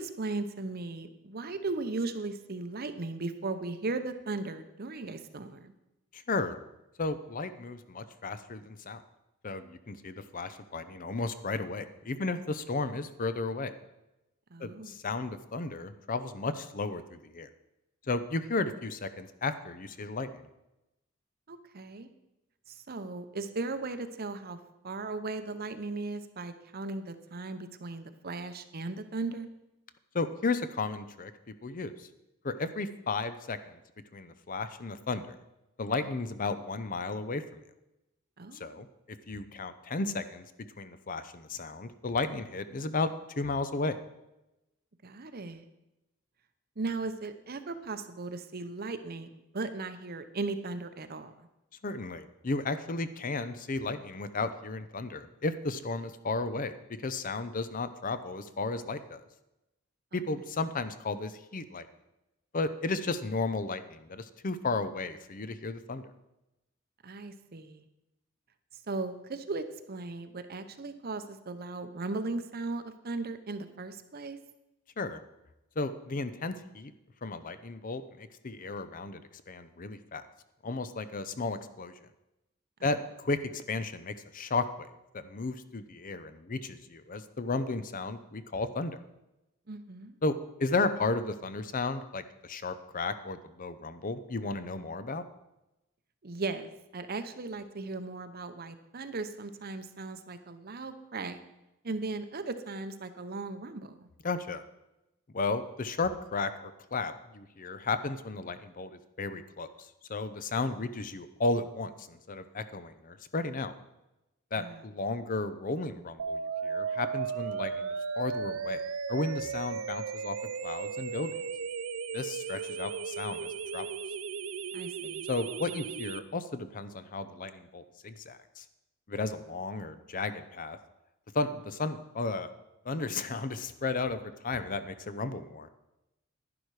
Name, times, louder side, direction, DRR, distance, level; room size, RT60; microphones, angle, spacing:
voice 1, 0.0-5.7 14.5-14.9 21.5-22.1 22.7-24.6 24.8-29.5 38.4-38.8 45.0-45.6 46.8-51.5 60.1-60.2 67.0-67.8 68.9-74.4 82.8-82.9 89.7-90.2 96.2-101.4 101.8-104.1 114.6-114.8 124.7-125.2, right 3 dB, 45° right, 10 dB, 0.8 m, -37 dB
voice 2, 6.1-6.6 7.0-9.0 9.4-13.7 14.6-17.5 18.1-20.4 30.1-31.3 31.6-32.1 32.4-33.8 34.1-35.4 35.8-37.6 38.5-40.5 40.8-43.1 43.4-43.9 51.8-56.8 57.0-59.2 60.1-61.9 62.5-66.0 75.0-75.2 75.8-76.9 77.2-79.2 79.5-80.2 80.6-81.9 82.8-84.9 85.1-89.0 90.2-90.3 90.6-95.2 104.2-104.6 105.3-113.7 114.5-118.8 119.1-120.4 120.6-121.3 122.1-123.9 125.3-128.6 129.1-130.8 131.3-132.5 132.8-135.7, left 3 dB, 40° left, 12 dB, 0.7 m, -34 dB
sound 1, 116.2-126.2, right 6 dB, 75° right, 0.6 m, -35 dB
11.0 x 10.5 x 4.8 m, 0.93 s
head